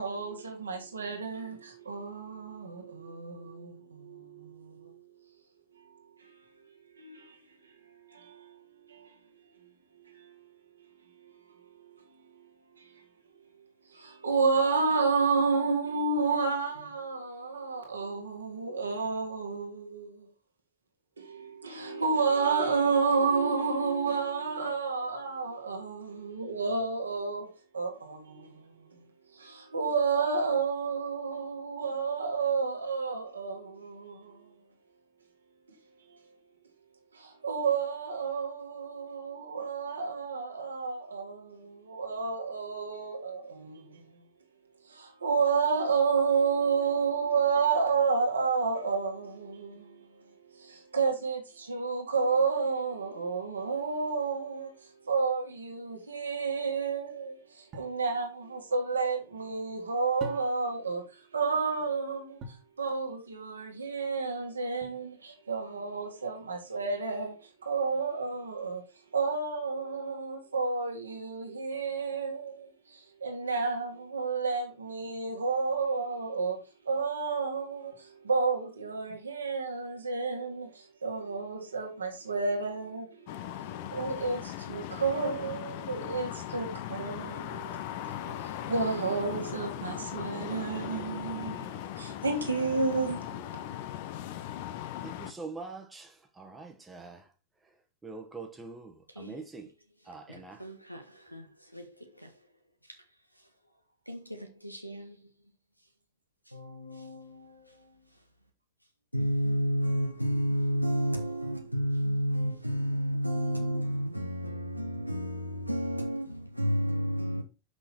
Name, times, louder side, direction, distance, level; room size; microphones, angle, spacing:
voice 1, 0.0-5.0 6.2-6.3 6.9-7.4 7.9-9.1 10.1-10.4 11.2-11.3 11.8-11.9 12.8-12.9 13.9-20.3 21.2-27.5 27.7-29.1 29.3-34.5 36.1-36.2 37.1-44.2 44.9-50.2 50.5-68.8 69.1-76.6 76.8-93.7, right 4 dB, 75° right, 1.8 m, -31 dB
sound 1, 57.7-58.0 60.2-60.8 62.4-62.7 64.8-65.3, right 1 dB, 30° right, 1.7 m, -44 dB
sound 2, 83.3-95.3, left 12 dB, 50° left, 0.6 m, -39 dB
voice 2, 95.0-96.1 96.4-97.2 98.0-98.9 99.2-99.7 100.1-100.6, right 3 dB, 10° right, 1.2 m, -43 dB
voice 3, 100.3-101.5 101.7-101.8 102.2-102.3 104.1-105.2 106.5-107.7 109.1-117.4, equal, 90° right, 0.7 m, -31 dB
6.1 x 5.7 x 4.2 m
figure-of-eight pair, 90°, 0 cm